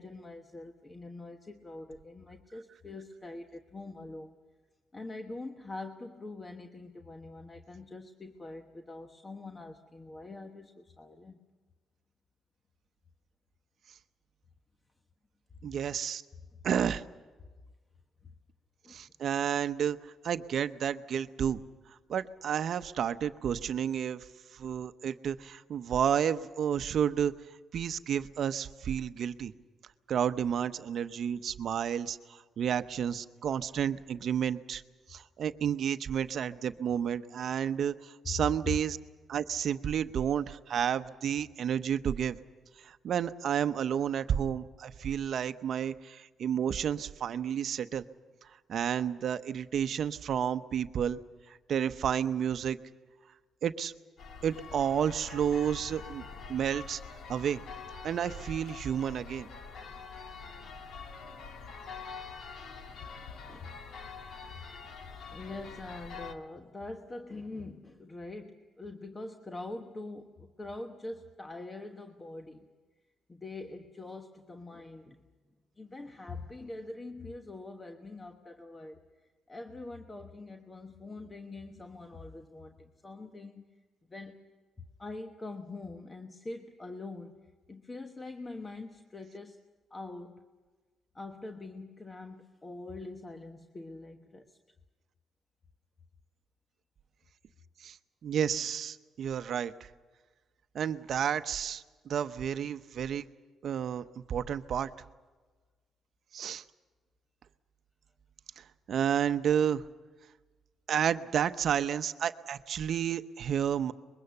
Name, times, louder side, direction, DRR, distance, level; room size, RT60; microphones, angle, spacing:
voice 1, 0.0-4.3 4.9-11.4 18.2-18.3 18.8-19.0 33.5-33.8 38.2-38.7 45.2-45.3 62.7-62.8 63.5-63.8 65.3-72.7 73.3-75.2 75.8-83.8 84.1-84.4 84.8-89.6 89.9-90.4 91.1-94.6, left 2 dB, 25° left, 5 dB, 1.2 m, -44 dB
voice 2, 15.6-16.2 16.6-17.0 18.9-20.0 20.2-21.6 22.1-24.2 24.5-27.3 27.7-29.5 30.1-34.8 35.1-39.0 39.3-42.4 42.8-48.1 48.7-51.2 51.7-52.8 53.6-53.9 54.4-56.2 56.5-57.0 57.3-57.6 58.0-59.5 97.8-98.0 98.2-99.7 100.7-103.2 103.6-104.9 106.3-106.6 108.6-109.8 110.9-113.9, right 8 dB, 60° right, 11 dB, 0.8 m, -31 dB
Church Bells Distant A, 54.2-66.3, left 5 dB, 65° left, 1.6 m, -45 dB
24.5 x 22.0 x 7.0 m, 1.4 s
cardioid pair, 90°, 0 cm